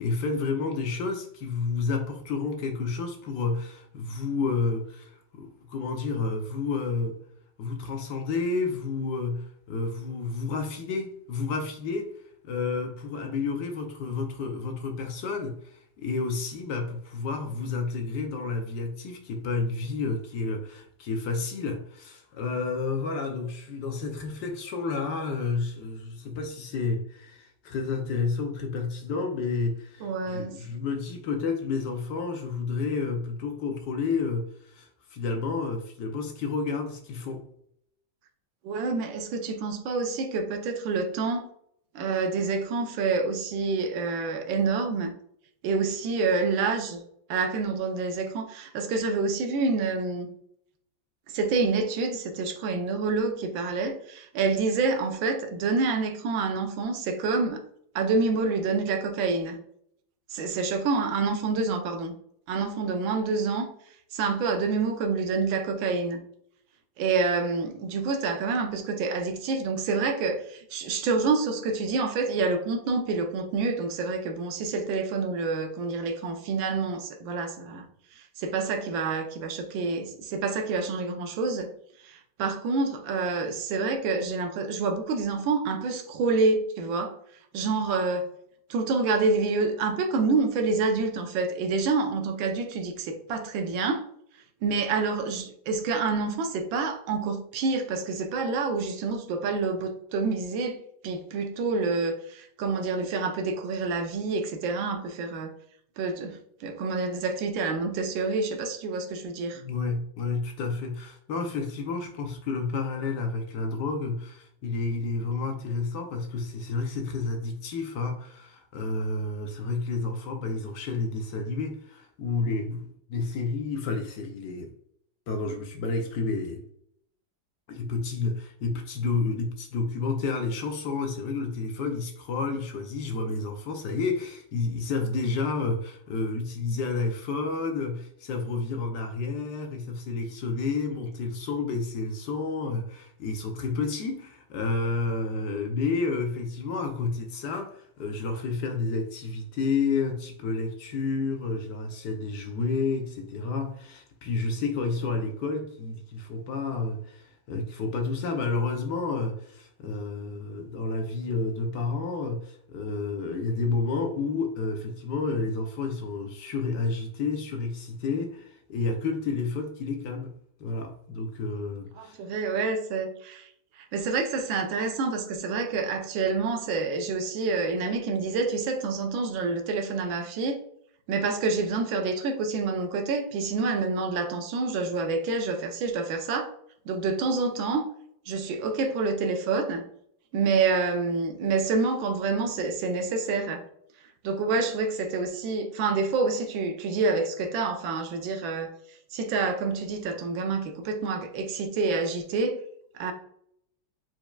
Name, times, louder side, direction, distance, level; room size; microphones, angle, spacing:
voice 1, 0.0-7.2 7.6-12.1 12.4-37.4 109.6-124.7 125.3-126.6 127.7-170.3 170.6-172.2, left 4 dB, 70° left, 1.1 m, -30 dB
voice 2, 30.0-30.6 38.6-41.5 41.9-45.1 45.6-47.0 47.3-50.3 51.3-57.6 57.9-59.6 60.3-62.1 62.5-63.7 64.1-66.2 67.0-77.9 78.2-81.7 82.0-87.1 87.5-88.3 88.7-94.0 94.6-105.5 106.0-109.6 172.0-173.5 173.9-180.6 181.1-186.5 186.9-187.9 188.3-189.8 190.3-193.6 194.2-198.7 199.1-202.6 202.9-203.1, right 4 dB, 80° right, 1.4 m, -27 dB
4.5 x 4.4 x 2.3 m
omnidirectional pair, 2.1 m